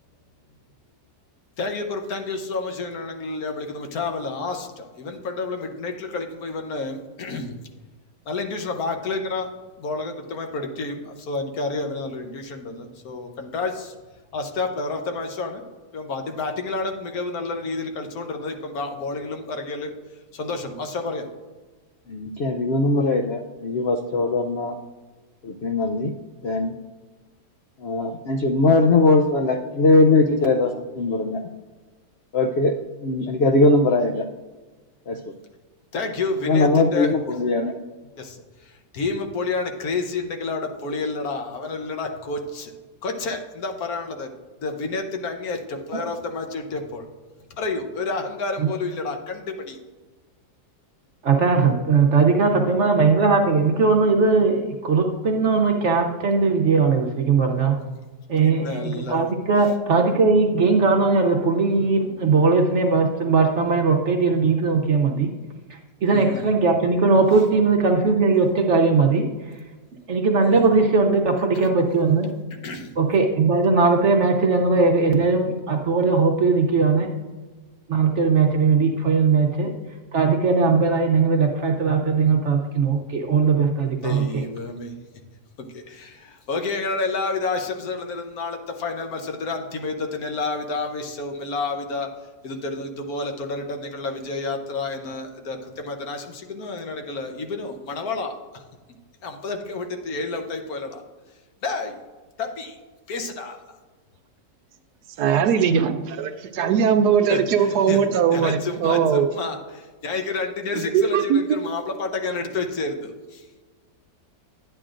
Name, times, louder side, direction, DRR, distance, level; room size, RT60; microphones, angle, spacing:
voice 1, 1.6-7.6 8.3-9.5 9.8-13.9 14.3-15.6 15.9-19.9 20.3-21.3 35.9-37.1 38.2-42.7 43.0-44.3 44.6-47.1 47.6-49.8 58.4-59.2 66.1-66.5 70.5-70.6 71.6-71.7 72.6-72.9 84.0-84.9 85.6-92.1 92.4-98.6 99.2-101.0 101.6-102.0 102.4-102.8 103.1-103.6 107.3-108.0 108.3-113.4, left 3 dB, 65° left, 5 dB, 1.3 m, -30 dB
voice 2, 22.1-24.8 25.4-26.1 26.4-26.7 27.8-31.4 32.3-32.7 33.0-34.2 35.1-35.2 36.5-37.7, left 2 dB, 85° left, 3 dB, 0.5 m, -20 dB
voice 3, 51.2-57.8 58.3-65.3 66.0-69.3 70.1-72.3 73.0-77.1 77.9-79.7 80.1-84.2, right 4 dB, 55° right, 3 dB, 0.8 m, -19 dB
voice 4, 105.2-109.3 110.7-111.6, right 7 dB, 75° right, 9 dB, 1.1 m, -20 dB
12.0 x 8.8 x 2.5 m, 1.3 s
omnidirectional pair, 1.8 m